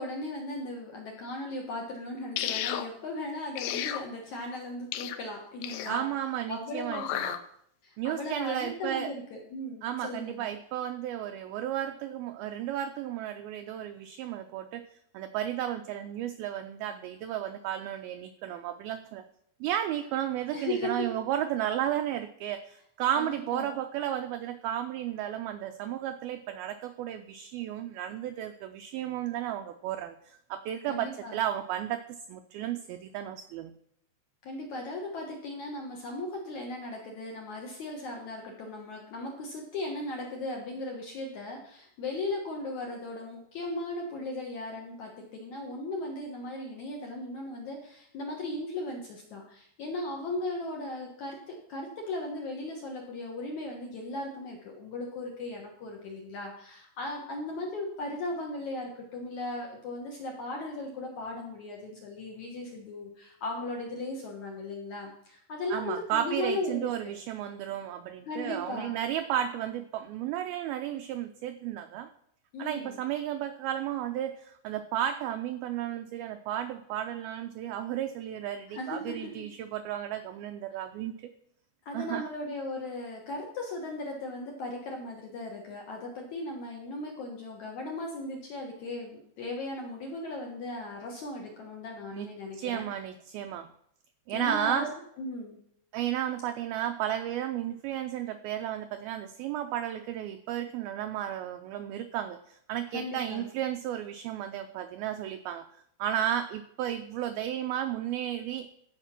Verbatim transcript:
உடனே வந்து அந்த அந்த காணொளிய பார்த்துடணும்னு நெனச்சுருவேன். நான் எப்ப வேணா அத வந்து அந்த சேனல் வந்து தூக்கலாம். இல்லைங்களா? ஆமா, ஆமா. நிச்சயமா, அவ்வளவா நிச்சயமா. நியூஸ் அவ்வளவு சேனல்ல இப்ப அழுத்தம் இருக்கு. ம். ஆமா, சொல்லுங்க. கண்டிப்பா. இப்ப வந்து ஒரு 1 வாரத்துக்கு மு ரெண்டு வாரத்துக்கு முன்னாடி கூட ஏதோ ஒரு விஷயம் அத போட்டு, அந்த பரிதாபம் சேனல் நியூஸ்ல வந்து அந்த இதுவ வந்து கால்நடைய நீக்கணும் அப்படிலாம் சொன்னாங்க. ஏன் நீக்கணும்? எதுக்கு நீக்கணும்? இவங்க போடுறது நல்லா தானே இருக்கு. காமெடி கண்டிப்பா. போற போக்குல வந்து பார்த்தீங்கன்னா, காமெடி இருந்தாலும் அந்த சமூகத்தில இப்ப நடக்கக்கூடிய விஷயம், நடந்துட்டு இருக்க விஷயமும் தானே அவங்க போடுறாங்க. அப்படி இருக்க கண்டிப்பா. பட்சத்தில அவங்க பண்றது ஸ் முற்றிலும் சரிதான் நான் சொல்லுவேன். கண்டிப்பா. அதாவது பார்த்துக்கிட்டீங்கன்னா, நம்ம சமூகத்துல என்ன நடக்குது? நம்ம அரசியல் சார்ந்தா இருக்கட்டும், நம்ம நமக்கு சுத்தி என்ன நடக்குது? அப்படிங்கிற விஷயத்த வெளியில கொண்டு வரதோட முக்கியமான புள்ளிகள் யாருன்னு பார்த்துக்கிட்டீங்கன்னா, ஒண்ணு வந்து இந்த மாதிரி இணையதளம், இன்னொன்னு வந்து இந்த மாதிரி இன்ஃப்ளூயன்சர்ஸ் தான். ஏன்னா, அவங்களோட கருத்து கருத்துக்கள வந்து வெளியில சொல்லக்கூடிய உரிமை வந்து எல்லாருக்குமே இருக்கு. உங்களுக்கும் இருக்கு, எனக்கும் இருக்கு இல்லைங்களா? அ அந்த மாதிரி பரிதாபங்கள்லயா இருக்கட்டும், இல்ல இப்போ வந்து சில பாடல்கள் கூட பாட முடியாதுன்னு சொல்லி விஜய் சித்து அவங்களோட இதுலயே சொல்றாங்க இல்லைங்களா? அதெல்லாம் ஆமா. வந்து காப்பி பொதுவான ரைட்ஸ்ன்ட்டு ஒரு ஒரு விஷயம். விஷயம் வந்துரும் அப்படின்ட்டு கண்டிப்பா. அவங்களே நெறைய பாட்டு வந்து இப்ப முன்னாடிலாம் நெறைய விஷயம் சேர்த்துருந்தாங்க. ஆனா, இப்ப ம். சமீப காலமா வந்து அந்த பாட்டு ஹம்மிங் பண்ணாலும் சரி, அந்த பாட்டு பாடலனாலும் சரி, அவரே சொல்லிர்றாரு, "டேய் காப்பி ரைட் இஷ்யூ போட்டுருவாங்கடா, கம்முனு இருந்துர்றா" அப்படின்ட்டு. அது நம்மளுடைய ஒரு கருத்து சுதந்திரத்த வந்து பறிக்கிற மாதிரி தான் இருக்கு. அத பத்தி நம்ம இன்னுமே கொஞ்சம் கவனமா சிந்திச்சு, அதுக்கு தேவையான முடிவுகள வந்து அரசும் எடுக்கணும்னு தான் நானுமே நெனைக்கிறேன். நிச்சயமா, நிச்சயமா. ஏன்னா ஏன்னா அரசு ம். ஏன்னா வந்து பார்த்தீங்கன்னா, பலவிதம் இன்ஃப்ளூயன்ஸ்ன்ற பேர்ல வந்து பார்த்தீங்கன்னா, அந்த சினிமா பாடலுக்கு இது இப்ப வரைக்கும் நடமாடுறவங்களும் இருக்காங்க. ஆனா கேட்டா கண்டிப்பா. இன்ஃப்ளூயன்ஸ் ஒரு விஷயம் வந்து பார்த்தீங்கன்னா சொல்லிப்பாங்க. ஆனா, இப்ப இவ்ளோ தைரியமா முன்னேறி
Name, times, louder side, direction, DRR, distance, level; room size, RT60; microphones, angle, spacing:
voice 1, 0.0-6.1 6.5-7.1 7.8-10.5 20.5-21.1 23.2-23.7 30.9-31.4 34.4-66.9 68.3-68.9 72.5-73.0 78.7-79.2 81.9-92.9 94.3-94.9 95.2-95.6 102.9-103.4, left 2 dB, 65° left, 0 dB, 2.0 m, -37 dB
sound 1, 2.4-2.9 3.6-4.0 4.9-5.2 5.6-6.0 6.9-7.4, left 11 dB, 80° left, 2.6 m, -32 dB
voice 2, 5.8-7.4 8.0-9.1 9.8-14.8 15.1-19.2 19.6-33.7 65.7-72.1 72.6-81.3 81.9-82.3 92.1-92.3 92.5-93.7 94.3-94.9 95.9-105.7 106.0-108.7, right 11 dB, 85° right, 8 dB, 2.1 m, -33 dB
14.0 x 5.4 x 5.8 m, 0.71 s
omnidirectional pair, 5.0 m